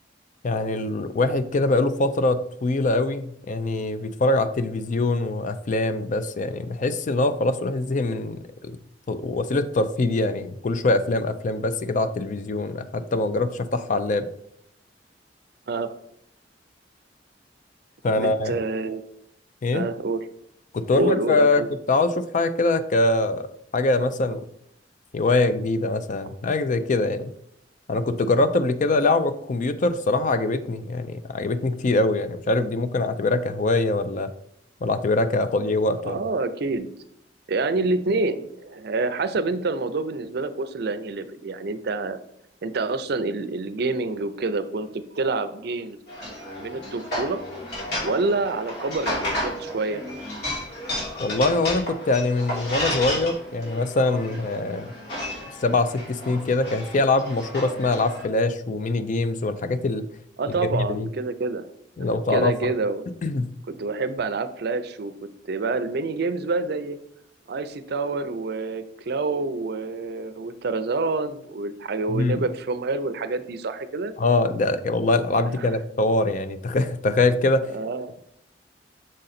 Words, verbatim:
يعني الواحد كده بقاله فترة طويلة قوي يعني بيتفرج على التلفزيون وأفلام بس، يعني بحس إن هو خلاص الواحد زهق من الت- وسيلة الترفيه دي. يعني كل شوية أفلام أفلام بس كده على التلفزيون، حتى ما جربتش أفتحها على اللاب. آه. بت فأنا آه. إيه قول كنت أقول قول لك، قول أكمل. فكنت عاوز أشوف حاجة كده، كحاجة مثلا هواية جديدة مثلا، حاجة زي كده يعني. أنا كنت جربت قبل كده لعبة كمبيوتر، الصراحة عجبتني، يعني عجبتني كتير قوي. يعني مش عارف دي ممكن أعتبرها كهواية ولا ولا أعتبرها كتضييع وقت ولا. اه اكيد، يعني الاثنين حسب انت الموضوع بالنسبه لك واصل لانهي ليفل. يعني انت انت اصلا ال- الجيمنج وكده كنت بتلعب جيمز من الطفوله ولا على كبر الوقت شويه؟ والله هو أنا كنت يعني من وأنا صغير، يعني مثلا آه، سبع ست سنين كده، كانت في ألعاب مشهورة اسمها ألعاب فلاش وميني جيمز والحاجات ال- اه الجميلة طبعا، دي، كده كده لو كده تعرفها. كده كنت بحب العاب فلاش، وكنت بقى الميني جيمز بقى زي ايسي تاور وكلاو و- والطرزان والحاجه ولعبه مم. فروم هيل والحاجات دي، صح كده؟ اه ده والله الألعاب دي كانت حوار يعني. تخ- تخيل كده، اه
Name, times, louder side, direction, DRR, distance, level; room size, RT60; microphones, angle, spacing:
voice 1, 0.4-8.8 9.1-14.3 18.0-18.6 19.6-19.9 20.7-21.6 21.9-23.5 23.7-24.4 25.1-27.3 27.9-34.3 34.8-36.1 51.2-54.9 55.6-60.0 60.7-61.1 62.0-62.7 63.2-63.5 72.1-72.4 74.2-77.7, left 2 dB, 45° left, 11 dB, 0.4 m, -23 dB
voice 2, 18.2-19.0 19.7-20.3 20.9-21.7 36.0-36.9 37.5-42.2 42.6-46.0 46.3-47.4 48.0-50.0 54.7-54.9 60.4-61.7 62.3-63.1 63.7-67.0 67.5-74.1 75.4-75.8 77.7-78.1, right 3 dB, 65° right, 11 dB, 0.5 m, -27 dB
sound 1, 46.1-58.3, left 1 dB, 65° left, 2.4 m, -32 dB
6.4 x 3.8 x 4.1 m, 0.72 s
head